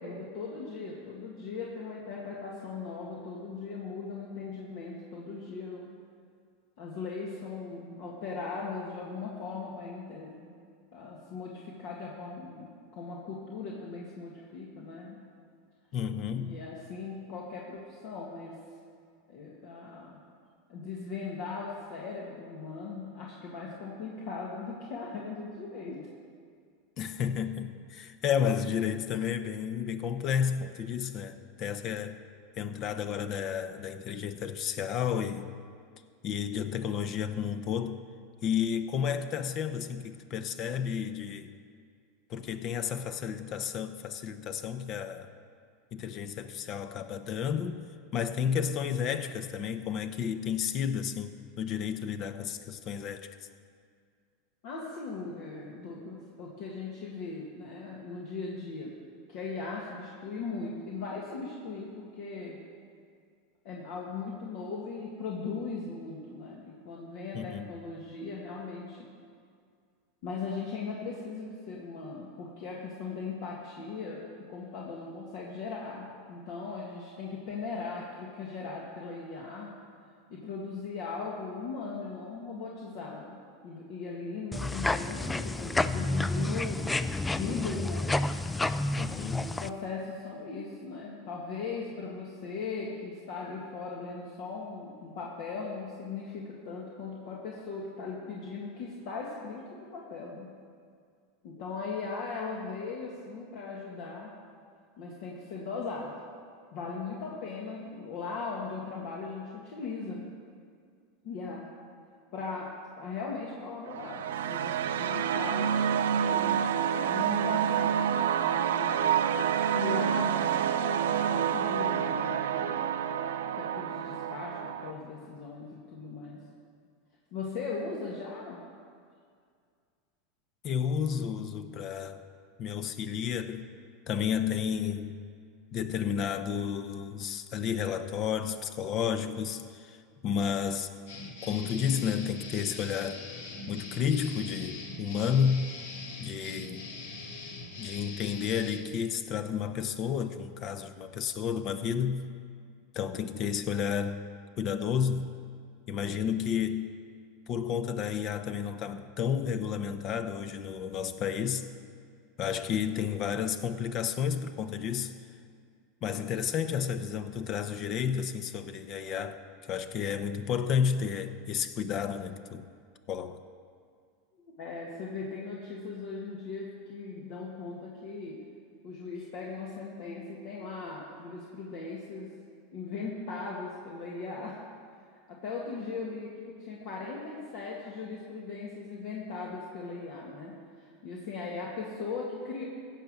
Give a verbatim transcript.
É todo dia, todo dia tem uma interpretação nova, todo dia muda o entendimento, todo dia as leis são alteradas de alguma forma para se modificar de forma como a cultura também se modifica, né? E Uhum. é assim qualquer profissão, mas é, a- desvendar o cérebro humano acho que é mais complicado do que a área de direito. É, mas direitos também é bem, bem complexo, como tu disse, né? Tem essa entrada agora da, da inteligência artificial e, e de tecnologia como um todo. E como é que está sendo, assim, o que que tu percebe de... Porque tem essa facilitação, facilitação que a inteligência artificial acaba dando, mas tem questões éticas também, como é que tem sido, assim, no direito lidar com essas questões éticas. Assim, é, Douglas, o que a gente vê, né, no dia a dia, que a I A substitui muito e vai substituir porque é algo muito novo e produz muito, né? E quando vem a Uhum. tecnologia, realmente. Mas a gente ainda precisa do ser humano, porque a questão da empatia, o computador não consegue gerar. Então, a gente tem que peneirar aquilo que é gerado pela I A e produzir algo humano, não robotizado. E, e ali no Fluminense, a gente produziu vídeos, né? E os processos são isso, né? Talvez para você que está ali fora lendo só um, um papel, não significa tanto quanto para a pessoa que está ali pedindo o que está escrito no papel, né? Então a I A ela veio assim para ajudar, mas tem que ser dosado. Vale muito a pena. Lá onde eu trabalho, a gente utiliza I A para realmente colaborar, mas a gente não pode reemplaçar. E a gente tem que ter tempo de despacho para aquelas decisões e tudo mais. Você usa já? Eu uso, uso para me auxiliar, também até em determinados ali relatórios psicológicos, mas como tu disse, né, tem que ter esse olhar muito crítico de humano, de, de entender ali que se trata de uma pessoa, de um caso de uma pessoa, de uma vida, então tem que ter esse olhar cuidadoso. Imagino que por conta da I A também não está tão regulamentada hoje no nosso país. Eu acho que tem várias complicações por conta disso. Mas interessante essa visão que tu traz do direito, assim, sobre a I A, que eu acho que é muito importante ter esse cuidado, né, que tu, tu coloca. É, você vê, tem notícias hoje em dia que dão conta que o juiz pega uma sentença e tem lá jurisprudências inventadas pela I A. Até outro dia eu li que tinha quarenta e sete jurisprudências inventadas pela I A, né? E assim, aí é a pessoa que criou.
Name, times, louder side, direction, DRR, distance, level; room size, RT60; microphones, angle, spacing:
voice 1, 0.0-5.9 6.8-10.6 10.9-12.7 12.9-15.2 16.3-18.6 19.3-20.2 20.7-26.1 54.6-58.9 59.3-62.6 63.6-69.1 70.2-79.7 80.3-83.4 83.6-86.8 87.3-88.2 89.1-100.5 101.4-104.3 105.0-106.1 106.7-110.2 111.2-111.7 112.3-112.7 113.0-115.7 116.1-119.2 119.7-122.9 123.6-126.4 127.3-128.6 174.6-178.4 178.8-182.3 182.7-184.6 185.3-192.6, left 4 dB, 60° left, -3 dB, 1.9 m, -39 dB
voice 2, 15.9-16.6 27.0-32.2 32.6-35.5 36.2-38.0 38.4-41.5 42.3-45.3 45.9-47.8 48.1-53.3 67.3-67.7 89.0-89.5 130.6-132.2 132.6-133.7 134.1-135.2 135.7-140.9 141.4-143.2 143.7-145.8 146.2-146.9 147.8-152.2 152.9-154.2 154.6-155.3 155.9-157.0 157.5-161.7 162.4-165.1 166.0-169.4 169.7-172.7 173.1-173.4, left 7 dB, 45° left, 10 dB, 0.9 m, -31 dB
sound 1, 84.5-89.7, left 2 dB, 10° left, 0.4 m, -30 dB
sound 2, 113.9-124.9, right 9 dB, 85° right, 0.6 m, -28 dB
sound 3, 141.1-148.8, left 3 dB, 85° left, 2.0 m, -42 dB
15.5 x 5.9 x 7.9 m, 2.2 s
supercardioid pair, 120°, 0 cm